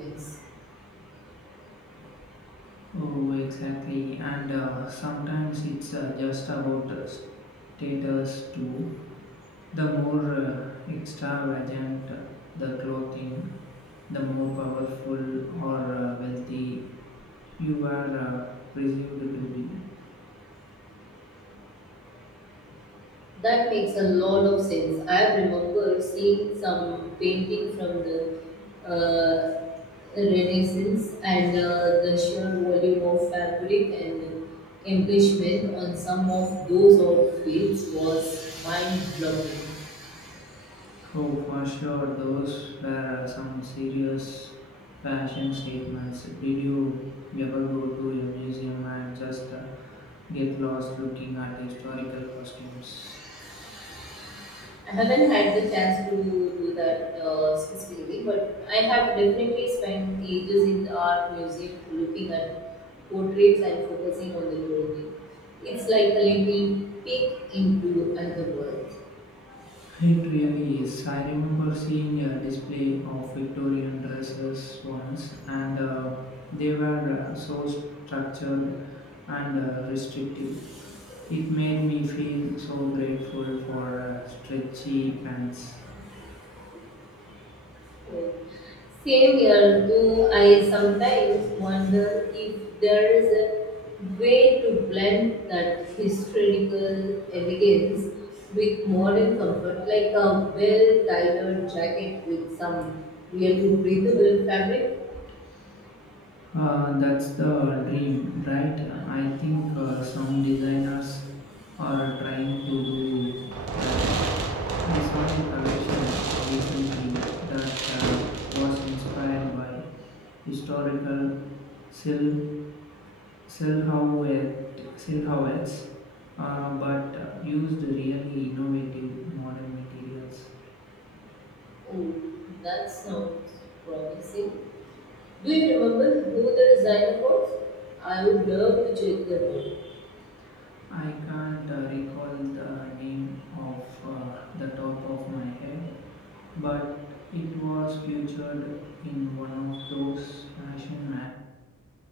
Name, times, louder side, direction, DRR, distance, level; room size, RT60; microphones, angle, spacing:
voice 1, 2.9-7.2 7.8-8.9 9.7-12.2 12.5-13.5 14.1-16.8 17.6-19.9 41.0-44.5 45.0-47.0 47.3-53.2 69.9-76.2 76.5-77.8 78.1-80.6 81.3-85.8 103.1-103.4 106.4-111.2 111.8-113.4 113.7-114.2 114.8-119.8 120.4-121.5 121.9-122.5 123.5-125.9 126.4-130.5 140.9-146.0 146.5-146.9 147.3-151.3, left 1 dB, 70° left, -2 dB, 0.6 m, -29 dB
voice 2, 23.4-28.2 28.8-29.4 30.1-34.3 34.8-37.2 37.5-38.2 38.5-39.7 54.9-57.5 58.1-58.4 58.7-62.4 63.1-64.8 65.6-66.7 67.1-67.2 67.5-68.7 88.1-88.2 89.1-92.5 92.8-93.4 94.1-95.7 96.0-98.0 98.5-102.9 103.3-104.8 131.9-132.2 132.6-132.8 133.1-133.3 133.9-134.0 134.3-134.4 135.4-137.4 138.0-139.6, equal, ahead, -4 dB, 0.5 m, -22 dB
Fireworks, 113.5-119.5, right 3 dB, 90° right, 0.4 m, -29 dB
3.7 x 2.2 x 3.0 m, 1.2 s
head